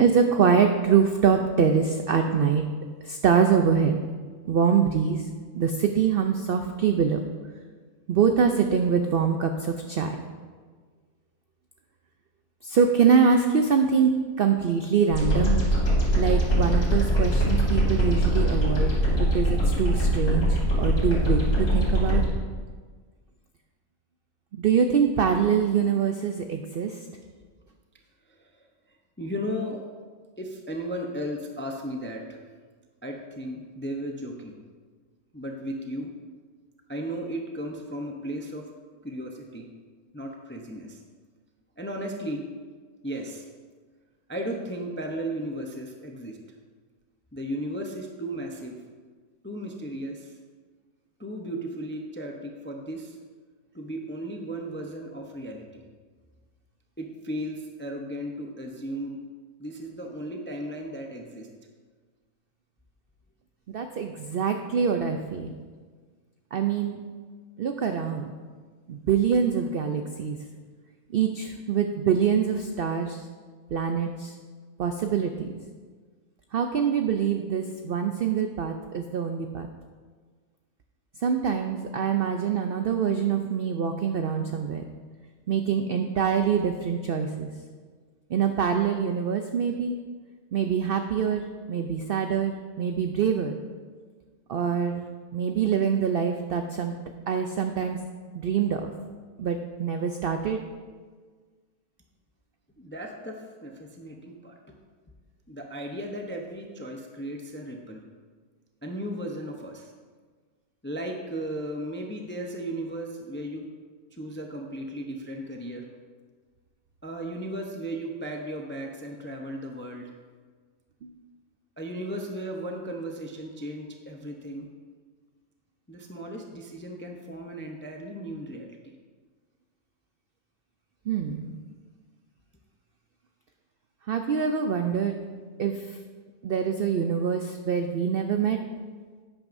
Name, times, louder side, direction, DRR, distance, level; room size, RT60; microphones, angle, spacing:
voice 1, 0.0-2.6 3.0-4.0 4.5-5.2 5.5-7.2 8.1-10.2 12.6-14.1 14.4-15.6 16.1-22.2 24.5-27.0 63.7-65.5 66.5-67.0 67.6-68.3 68.9-70.4 71.1-73.2 73.7-74.3 74.8-75.5 76.5-79.7 81.2-84.8 85.5-87.5 88.3-90.0 90.5-91.4 91.7-93.6 94.5-95.0 95.3-96.9 97.3-98.0 98.3-98.9 99.4-100.6 121.0-121.1 131.1-131.5 134.1-135.2 135.6-135.8 136.4-138.6, right 6 dB, 75° right, 5 dB, 0.5 m, -24 dB
sound 1, 15.1-22.2, right 1 dB, 55° left, 3.0 m, -22 dB
voice 2, 29.2-29.8 30.4-32.2 33.0-34.6 35.3-36.1 36.9-38.6 39.0-39.7 40.1-41.0 41.8-42.4 43.0-43.4 44.3-46.4 47.3-48.8 49.4-50.3 51.2-53.2 53.7-55.8 57.0-59.2 59.6-61.5 102.8-104.6 105.5-108.0 108.8-109.9 110.8-113.7 114.2-115.8 117.0-120.1 121.8-124.7 125.9-128.8, right 1 dB, 15° left, 2 dB, 0.3 m, -35 dB
11.0 x 8.8 x 2.6 m, 1.5 s
omnidirectional pair, 1.5 m